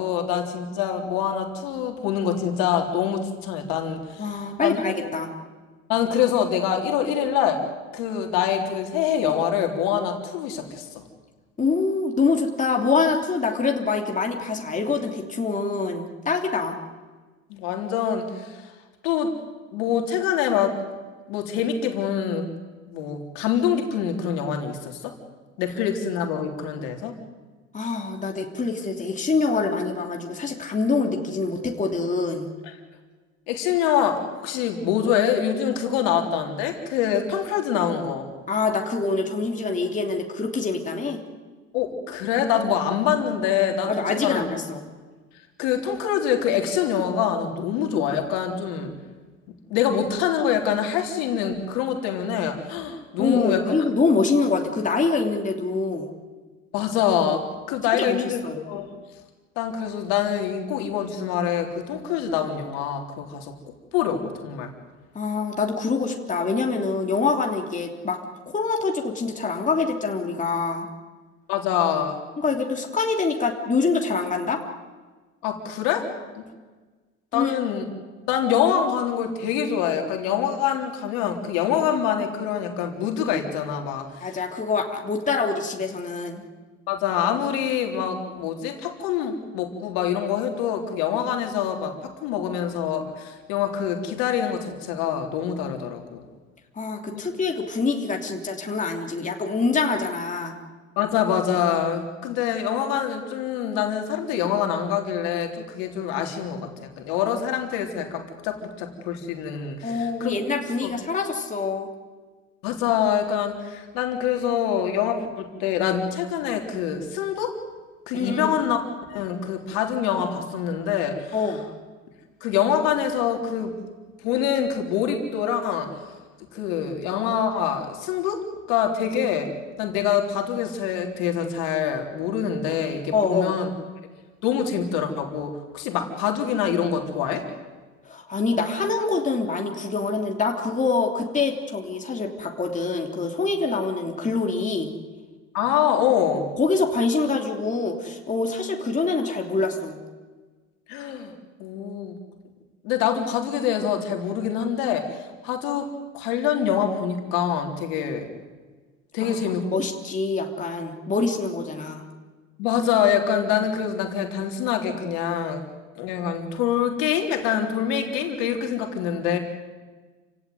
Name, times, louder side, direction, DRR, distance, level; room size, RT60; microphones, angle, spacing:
voice 1, 0.0-4.8 5.9-7.6 7.9-10.9 17.5-18.6 19.0-19.3 19.7-20.8 21.3-22.4 22.9-25.1 25.6-27.1 33.5-38.3 41.7-44.4 45.6-48.9 49.7-53.8 56.7-58.9 59.6-63.5 63.9-64.7 71.5-72.2 75.4-76.1 77.3-77.9 78.3-84.3 86.9-96.2 97.1-97.2 101.0-106.7 107.0-110.4 110.8-110.9 112.6-117.5 118.1-118.8 119.1-121.5 122.4-123.7 124.2-125.9 126.5-128.4 128.7-129.5 129.8-133.7 134.4-137.4 145.5-146.4 150.9-151.3 151.6-152.2 152.8-155.1 155.4-155.9 156.1-158.3 159.1-159.6 162.6-165.6 166.0-169.4, left 9 dB, 55° left, 3 dB, 3.7 m, -25 dB
voice 2, 4.2-5.3 11.6-16.8 27.7-32.5 38.5-41.2 43.9-44.8 53.2-56.1 57.9-58.6 65.1-68.2 68.5-70.9 72.4-74.6 77.3-77.5 84.2-86.4 96.7-100.5 109.8-111.9 118.1-118.5 121.3-121.6 133.1-133.5 138.0-144.9 146.6-150.0 159.2-159.4 159.7-162.0, left 4 dB, 20° left, 2 dB, 3.1 m, -25 dB
29.0 x 17.0 x 9.5 m, 1.3 s
figure-of-eight pair, 75°, 40 cm